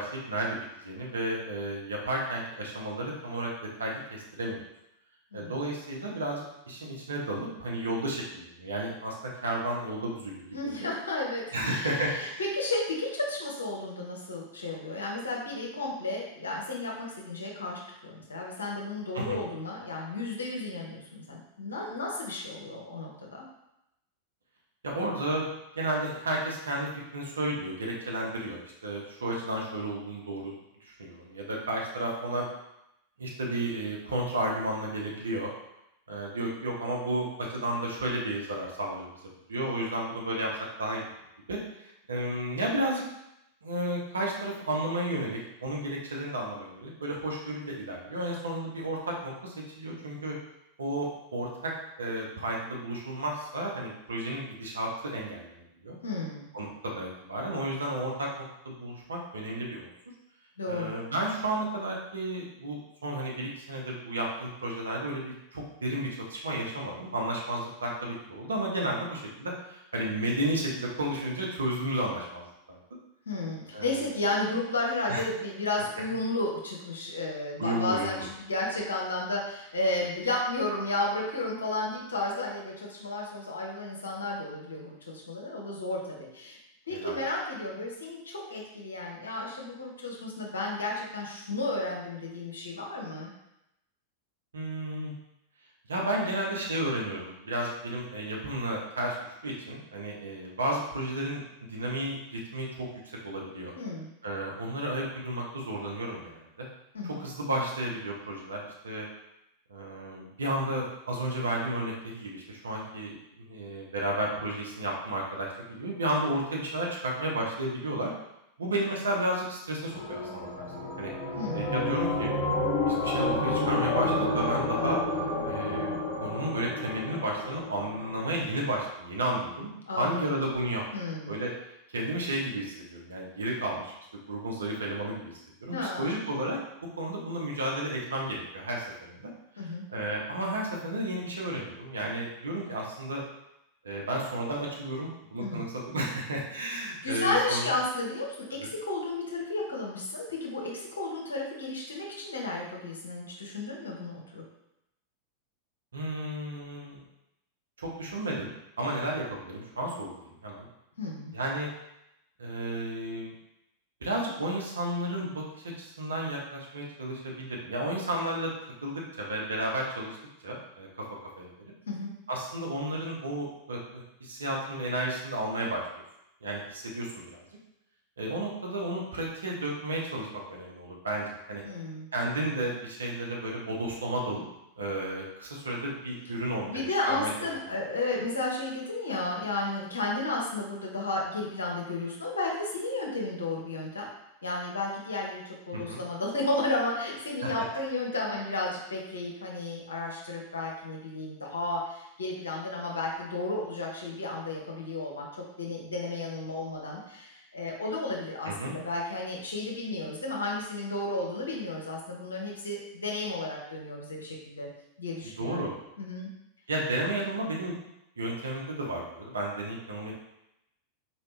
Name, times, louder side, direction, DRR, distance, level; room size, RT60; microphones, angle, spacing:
voice 1, 0.0-3.5 3.8-4.6 5.3-9.1 9.4-10.4 10.8-10.9 11.5-12.4 19.1-19.4 24.8-25.5 25.7-30.5 30.8-32.5 33.2-35.5 36.1-39.1 39.5-40.5 40.8-41.1 41.5-43.0 43.6-50.4 50.8-51.7 52.0-56.0 56.5-58.3 58.6-59.9 60.7-72.8 73.7-74.1 75.1-75.2 77.6-78.3 86.9-87.1 94.5-95.1 95.9-99.1 99.4-101.4 101.7-102.9 103.2-103.7 104.2-106.7 107.0-109.1 109.7-118.1 118.6-120.5 121.0-121.1 121.5-122.3 122.8-125.0 125.4-130.8 131.3-131.5 131.9-133.9 134.3-135.3 135.6-136.6 137.0-139.3 139.9-143.2 143.8-147.7 155.9-157.0 157.8-160.7 161.3-161.7 162.4-163.3 164.0-165.4 165.8-168.5 168.8-170.2 170.4-170.9 171.4-171.5 172.3-175.8 176.4-177.4 178.2-181.6 182.1-184.4 184.8-187.5 195.7-196.0 197.4-197.5 208.4-208.7 215.2-215.7 216.7-217.7 218.2-220.1, right 1 dB, 70° right, -2 dB, 1.0 m, -32 dB
voice 2, 10.5-23.4 56.0-56.5 60.6-60.9 73.3-86.6 86.9-93.3 103.8-104.1 106.9-107.2 121.4-121.7 129.9-130.3 130.9-131.4 135.7-136.1 139.6-139.8 145.4-145.7 147.0-154.4 161.0-161.3 171.9-172.1 181.6-182.1 186.6-194.1 194.4-205.3 205.6-214.7 215.0-215.7 216.0-216.3, left 2 dB, 75° left, -1 dB, 1.0 m, -33 dB
sound 1, 119.9-128.2, left 2 dB, 35° left, 1.3 m, -30 dB
4.7 x 3.1 x 3.3 m, 0.84 s
figure-of-eight pair, 90°, 0 cm